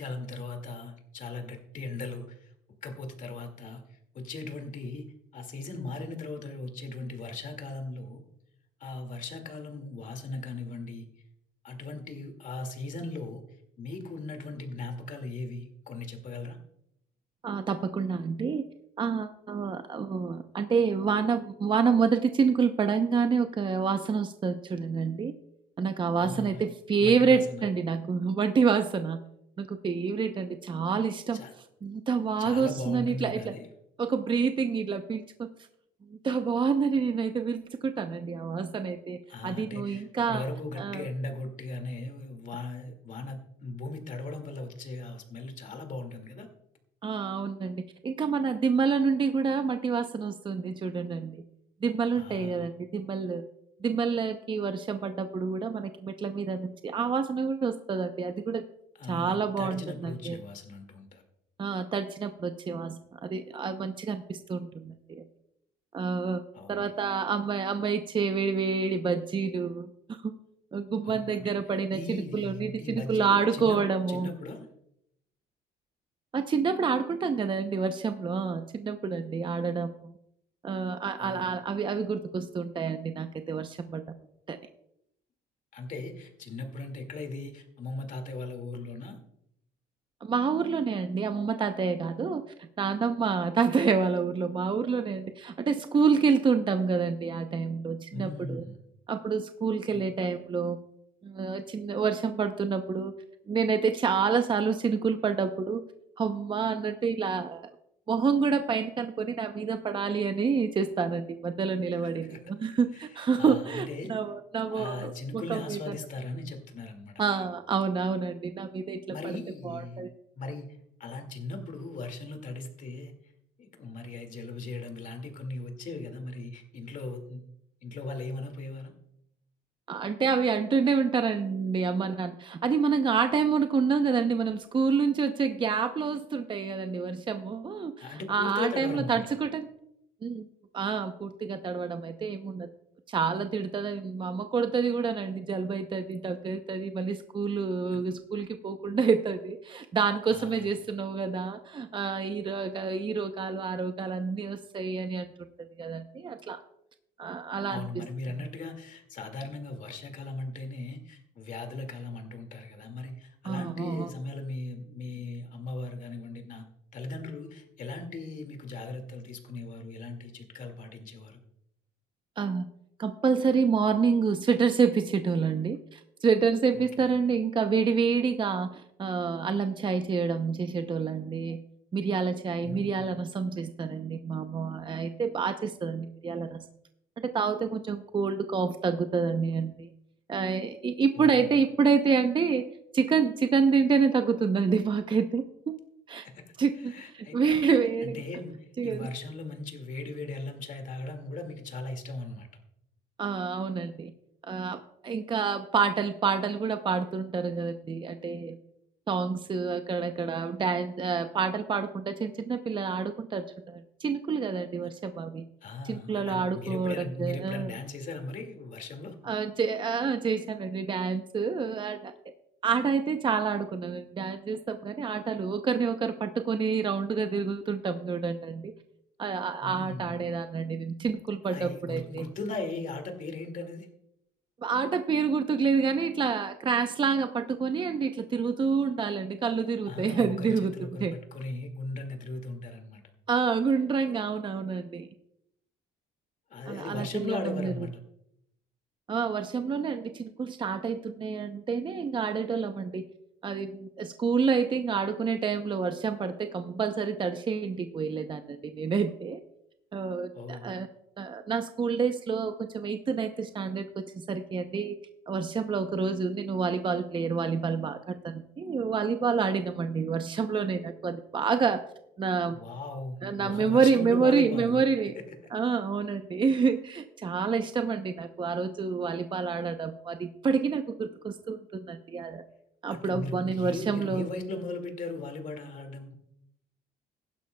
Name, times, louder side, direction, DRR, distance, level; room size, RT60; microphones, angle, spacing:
voice 1, 0.0-2.5 2.8-8.2 8.8-11.1 11.6-16.6 26.2-26.6 27.0-27.6 31.3-31.5 32.4-33.7 39.3-46.5 52.1-52.7 59.0-61.2 66.5-66.8 71.0-71.5 71.9-73.8 74.1-74.7 81.2-81.5 85.7-89.2 98.1-98.8 99.9-100.0 112.2-112.4 112.9-114.2 114.7-117.5 119.1-120.0 120.4-123.1 123.6-127.4 127.8-128.9 138.0-139.2 147.9-148.0 150.3-150.7 157.7-166.6 166.9-171.4 176.7-177.2 182.6-183.2 191.2-191.5 196.2-196.5 196.8-197.4 198.0-202.5 215.6-219.2 229.6-230.1 231.5-233.9 239.9-243.0 244.0-244.1 246.5-247.9 260.3-260.7 272.5-274.8 275.1-275.4 282.9-286.1, left 3 dB, 50° left, 5 dB, 2.2 m, -38 dB
voice 2, 17.4-18.6 19.0-25.3 25.8-29.2 29.6-31.4 31.8-33.5 34.0-35.5 36.1-39.2 39.4-40.4 40.8-41.1 47.0-51.4 51.8-53.4 53.8-58.6 59.1-60.4 61.6-65.2 65.9-66.4 66.7-69.9 70.2-70.3 70.7-74.3 76.3-79.9 80.6-84.0 84.5-84.6 90.2-92.4 92.8-98.6 99.1-100.8 101.2-103.1 103.5-105.8 106.2-107.7 108.1-116.0 117.2-119.3 119.6-120.1 129.9-139.7 140.2-140.4 140.7-142.7 143.1-155.3 155.6-156.6 157.2-158.1 163.4-164.1 172.4-172.7 173.0-181.6 181.9-186.6 187.2-189.9 190.3-192.6 192.9-195.7 196.1-196.3 196.6-196.9 197.3-198.2 198.8-199.1 203.2-204.1 204.4-208.6 209.1-215.4 215.8-217.7 219.3-222.1 222.6-228.7 229.2-232.2 234.6-241.1 243.3-245.1 246.7-247.7 249.1-253.1 253.4-259.4 259.9-260.9 261.2-264.9 265.3-271.8 272.2-272.6 273.2-275.1 275.5-281.6 281.9-282.4 282.8-284.2, right 5 dB, 30° right, 8 dB, 0.7 m, -28 dB
16.0 x 11.5 x 2.3 m, 0.77 s
cardioid pair, 110°, 17 cm